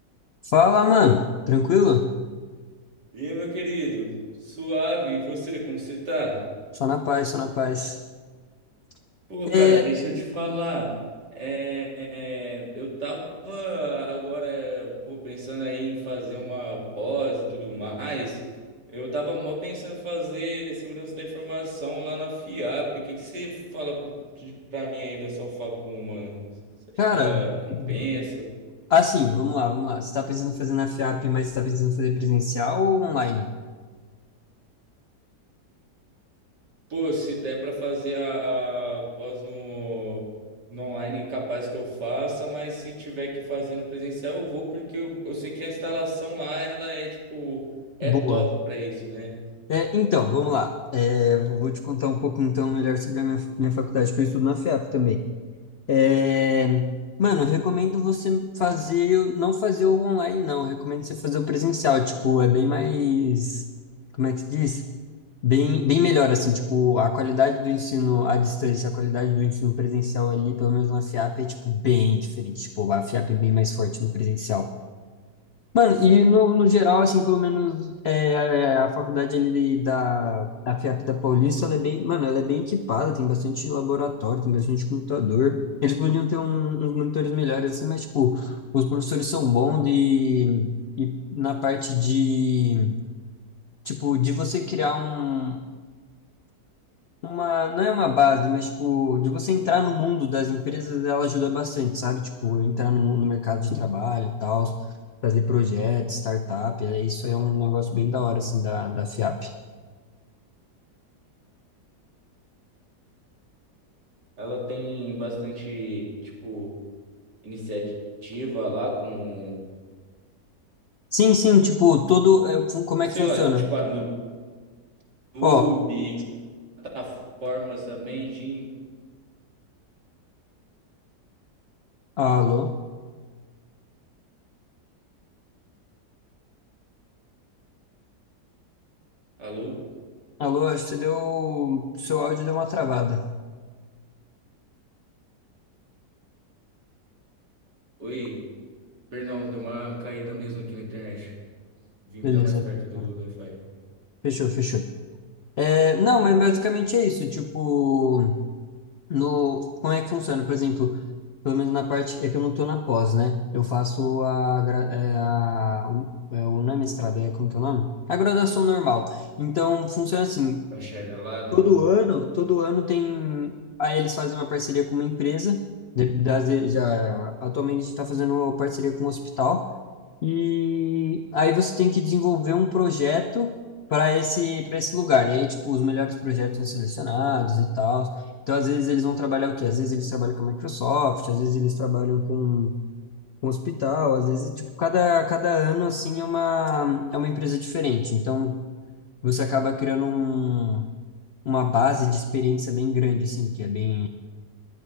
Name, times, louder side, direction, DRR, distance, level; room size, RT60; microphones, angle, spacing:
voice 1, 0.4-2.1 6.7-8.0 9.5-9.9 27.0-28.0 28.9-33.5 48.0-48.5 49.7-55.3 55.9-63.6 64.2-64.8 65.4-74.7 75.7-90.7 91.0-93.0 93.8-95.6 97.2-104.8 105.2-109.5 121.1-123.7 125.4-125.7 132.2-132.7 140.4-143.2 152.2-152.6 152.9-153.1 154.2-154.9 155.6-158.4 159.1-161.1 161.4-170.6 171.5-173.5 173.8-175.7 176.0-179.6 180.2-183.5 183.9-192.7 193.4-198.6 199.2-200.9 201.5-204.1, left 7 dB, 75° left, 7 dB, 0.5 m, -23 dB
voice 2, 3.1-6.4 9.3-10.9 11.3-18.4 18.9-26.4 27.1-28.5 36.9-40.3 40.7-47.7 48.0-49.3 114.4-116.7 117.4-117.9 118.2-119.6 123.1-124.1 125.3-126.2 126.8-128.7 139.4-139.8 148.0-148.4 149.1-151.3 152.1-153.5 170.7-171.6, right 1 dB, 80° right, -3 dB, 3.3 m, -31 dB
20.5 x 11.0 x 3.4 m, 1.5 s
omnidirectional pair, 1.8 m